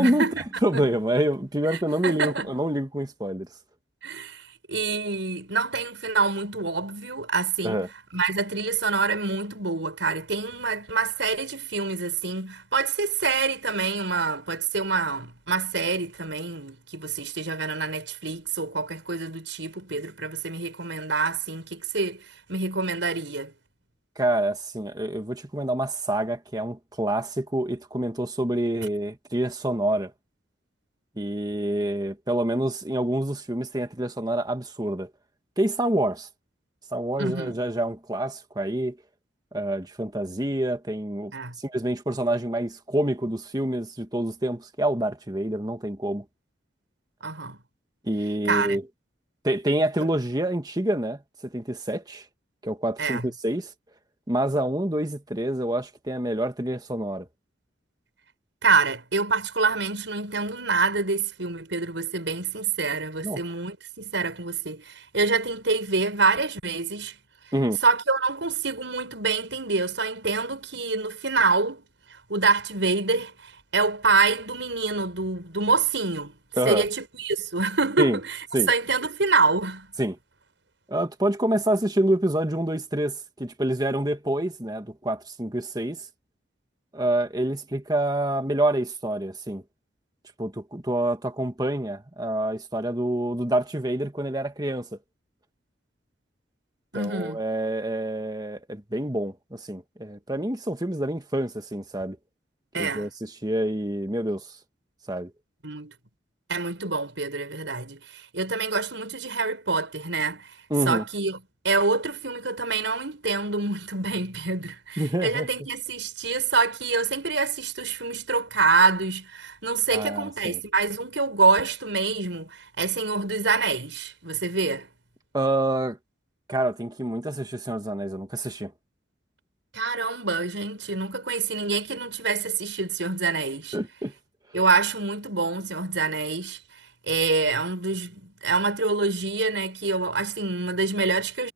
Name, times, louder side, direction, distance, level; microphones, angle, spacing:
voice 1, 0.0-0.4 0.7-0.8 2.0-2.5 4.0-7.8 8.1-23.5 37.2-37.6 41.3-41.6 47.2-47.6 48.5-48.8 53.0-53.3 58.6-67.2 67.8-71.8 72.3-76.3 76.7-78.4 78.7-79.9 96.9-97.4 102.7-103.1 105.6-105.9 106.5-110.5 110.9-111.4 111.6-124.9 129.7-133.8 134.5-136.6 137.1-141.5, right 4 dB, 85° right, 5.7 m, -26 dB
voice 2, 0.6-3.5 7.6-7.9 24.2-30.1 31.2-35.1 35.6-36.3 36.9-39.0 39.5-46.2 48.0-48.8 49.4-52.2 52.6-53.7 54.3-57.3 63.2-63.4 67.5-67.8 76.6-76.9 78.0-78.2 78.5-78.7 80.0-80.2 80.9-86.1 86.9-89.6 90.4-95.0 96.9-102.2 102.7-104.5 105.1-105.3 110.7-111.0 115.0-115.5 119.9-120.6 125.3-126.0 126.5-128.7 133.7-134.1, right 1 dB, 20° right, 1.7 m, -27 dB
head